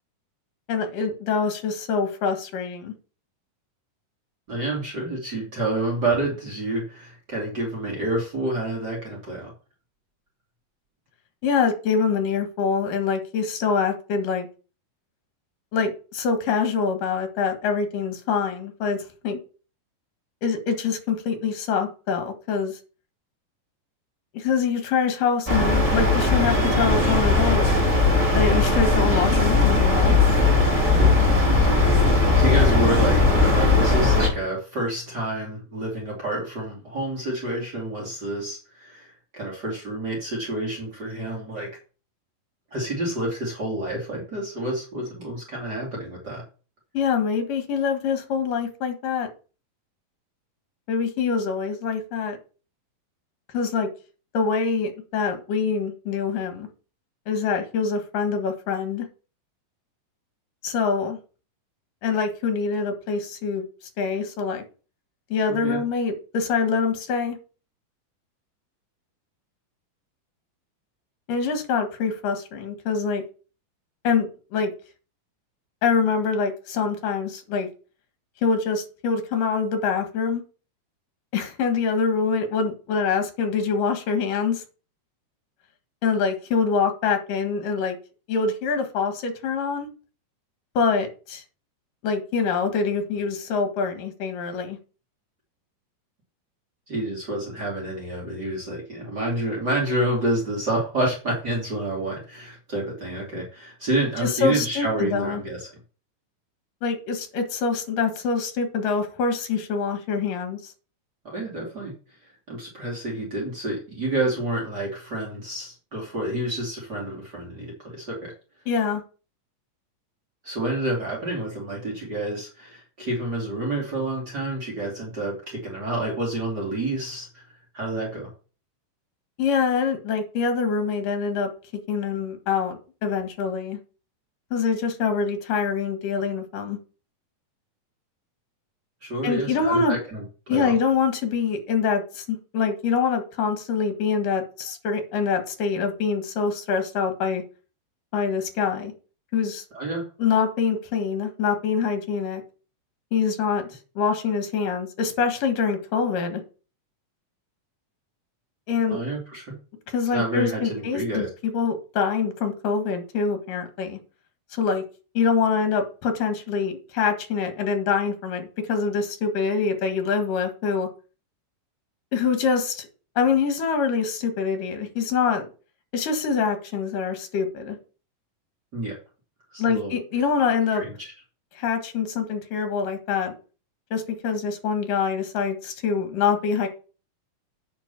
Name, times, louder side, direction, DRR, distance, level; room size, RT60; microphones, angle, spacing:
voice 1, 0.7-2.9 11.4-14.5 15.7-19.4 20.4-22.8 24.3-27.7 28.3-30.2 46.9-49.3 50.9-52.4 53.5-53.9 54.3-56.7 57.3-59.1 60.6-61.2 62.0-63.7 64.0-64.6 65.3-67.4 71.3-73.2 74.0-74.7 75.8-77.7 78.4-80.4 81.3-84.6 86.0-88.0 88.3-89.9 90.7-91.4 92.0-94.8 104.2-105.4 106.8-110.7 118.7-119.0 129.4-131.5 131.9-133.8 134.5-136.8 139.2-140.0 140.5-147.4 148.1-148.9 149.3-149.6 150.2-152.4 153.1-153.7 154.0-156.4 158.7-159.0 159.9-164.0 164.5-164.8 165.1-170.9 172.1-172.9 173.2-175.5 175.9-177.8 179.6-180.8 181.6-183.3 183.9-186.7, left 5 dB, 75° left, 7 dB, 3.2 m, -25 dB
voice 2, 4.5-9.5 30.9-41.7 42.7-46.4 65.5-65.8 96.9-105.8 111.2-111.9 112.5-118.3 120.4-127.4 127.7-128.3 139.0-140.8 149.7-150.0 158.9-159.6 160.1-161.3 178.7-179.0 179.5-179.9 180.7-180.9, right 1 dB, 30° right, -2 dB, 3.1 m, -29 dB
sound 1, 25.5-34.3, left 3 dB, 10° right, 2.7 m, -19 dB
9.0 x 5.2 x 7.0 m, 0.36 s
omnidirectional pair, 3.9 m